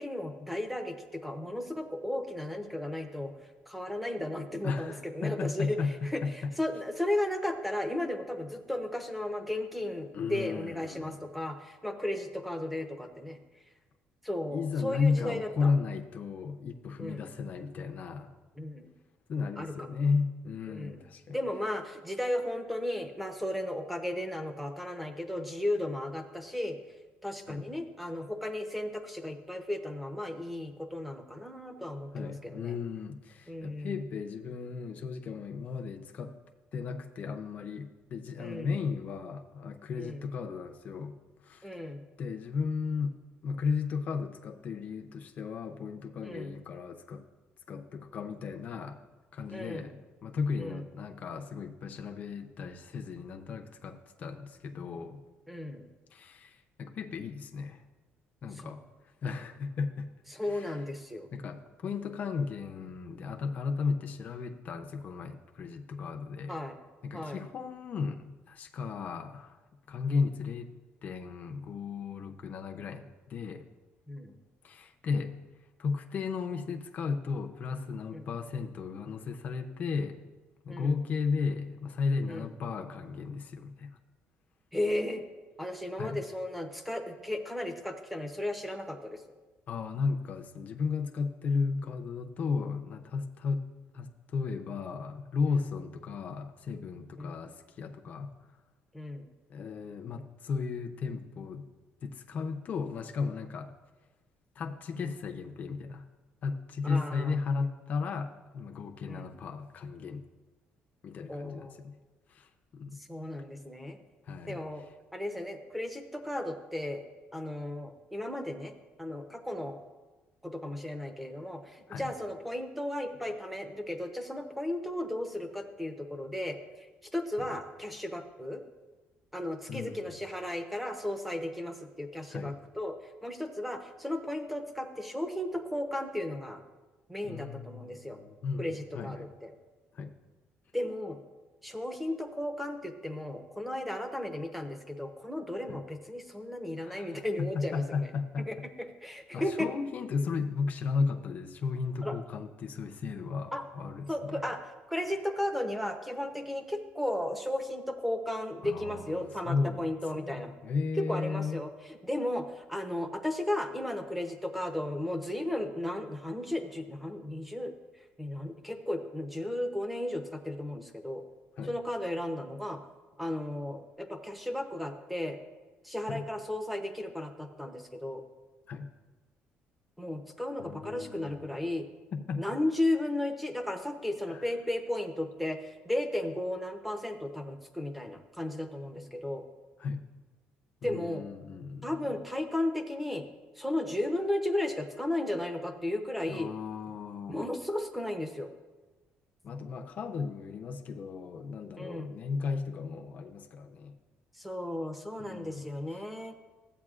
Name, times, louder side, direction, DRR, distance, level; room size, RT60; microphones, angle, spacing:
voice 1, 0.0-3.3 3.7-13.4 14.2-15.7 17.0-17.2 18.6-18.9 19.6-20.0 20.7-21.0 21.3-26.8 27.2-32.8 33.5-34.0 38.4-38.7 40.0-40.2 41.6-42.0 46.2-46.5 49.5-49.9 50.6-50.8 55.5-55.9 58.6-58.8 60.3-61.3 66.5-66.8 67.1-67.4 74.1-74.4 78.1-78.2 80.7-81.0 82.3-82.5 84.7-85.2 85.6-89.2 97.2-97.3 98.9-99.3 106.8-107.3 109.1-109.3 111.3-111.8 113.0-114.0 114.5-114.8 115.1-117.0 117.3-118.7 119.0-119.8 120.4-126.6 127.1-128.6 129.3-132.9 133.2-136.6 137.1-138.2 138.6-139.5 140.7-141.2 141.6-148.1 148.5-149.7 152.0-152.1 153.5-153.6 154.1-160.5 161.0-167.7 168.2-171.2 171.6-172.8 173.2-175.4 175.8-178.2 180.0-181.9 182.4-189.4 190.8-191.2 191.8-193.2 193.6-196.5 197.3-198.5 201.8-202.2 204.4-206.3, left 1 dB, ahead, 6 dB, 0.7 m, -35 dB
voice 2, 4.6-6.5 10.1-11.3 14.5-18.3 19.3-21.4 27.5-27.7 32.1-36.3 36.7-41.7 42.2-47.2 47.7-49.0 49.3-55.2 56.1-57.8 58.4-58.8 59.2-60.1 60.4-60.8 61.3-66.6 67.0-69.6 69.9-70.7 71.0-73.7 74.6-75.4 75.8-80.2 80.6-84.0 86.0-86.2 89.7-93.7 93.9-98.3 99.5-101.7 102.0-103.7 104.6-106.0 106.4-110.2 111.0-112.0 112.3-113.0 114.2-114.6 121.9-122.1 127.4-127.6 129.7-130.2 132.3-132.6 137.2-139.3 139.9-140.1 145.7-145.8 146.8-148.5 149.3-154.1 158.6-161.6 171.6-171.7 176.1-176.3 178.7-178.9 180.6-181.5 182.1-182.5 184.3-184.4 189.0-189.1 189.8-190.0 190.8-191.9 196.3-197.4 199.4-204.0 205.2-206.1, left 5 dB, 40° left, 5 dB, 0.6 m, -35 dB
14.5 x 8.3 x 2.4 m, 1.2 s
cardioid pair, 165°, 4 cm